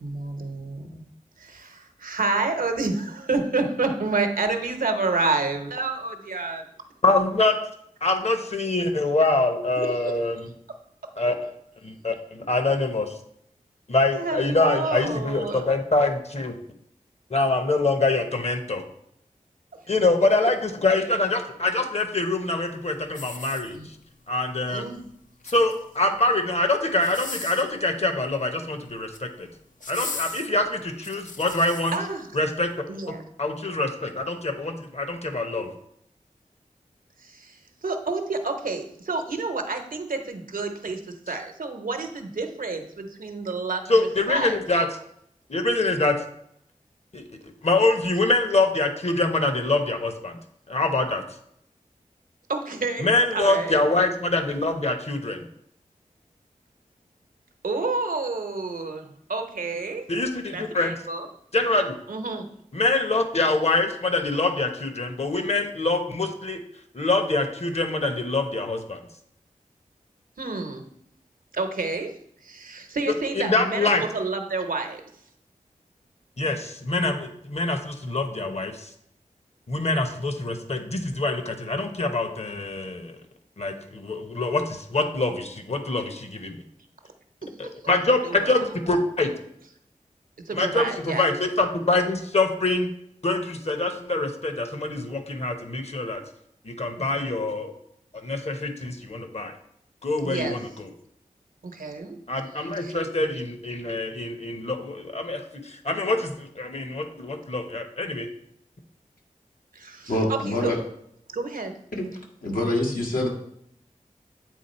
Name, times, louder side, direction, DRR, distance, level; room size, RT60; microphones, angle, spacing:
voice 1, 0.0-1.0 1.4-6.6 9.8-10.2 14.2-15.6 23.7-23.9 24.7-25.0 31.9-32.3 32.9-33.2 37.2-44.6 52.5-53.8 57.6-60.1 60.5-61.3 62.1-62.5 70.4-70.9 71.5-72.1 72.4-75.0 87.4-87.7 88.2-88.9 90.4-91.2 97.0-97.2 100.2-100.6 101.6-102.2 102.8-102.9 109.7-110.7 111.3-111.7, right 3 dB, 80° right, 6 dB, 0.9 m, -29 dB
voice 2, 7.0-7.5 8.0-10.4 11.2-11.3 11.8-13.2 13.9-16.6 17.3-18.8 19.9-24.0 24.3-24.9 25.4-29.5 29.9-32.0 32.3-35.7 43.9-44.9 45.5-46.1 47.1-47.2 47.6-50.4 50.7-51.2 53.0-55.5 60.1-60.9 61.5-62.0 62.7-66.6 66.9-69.0 73.3-74.0 76.4-78.9 79.7-83.2 83.6-86.6 87.6-89.3 90.5-92.9 93.2-96.2 96.6-97.7 98.2-99.5 100.0-100.9 102.3-108.3, left 2 dB, 50° left, 6 dB, 1.0 m, -25 dB
sound 1, 23.1-24.1 25.2-26.0 26.9-27.8 28.9-29.3 29.8-32.0 32.6-32.7, left 4 dB, 65° left, 0.6 m, -38 dB
voice 3, 110.1-110.8 112.0-112.1 112.4-113.3, left 1 dB, 85° left, -1 dB, 1.6 m, -25 dB
8.4 x 3.7 x 4.3 m, 0.72 s
wide cardioid pair, 50°, 14 cm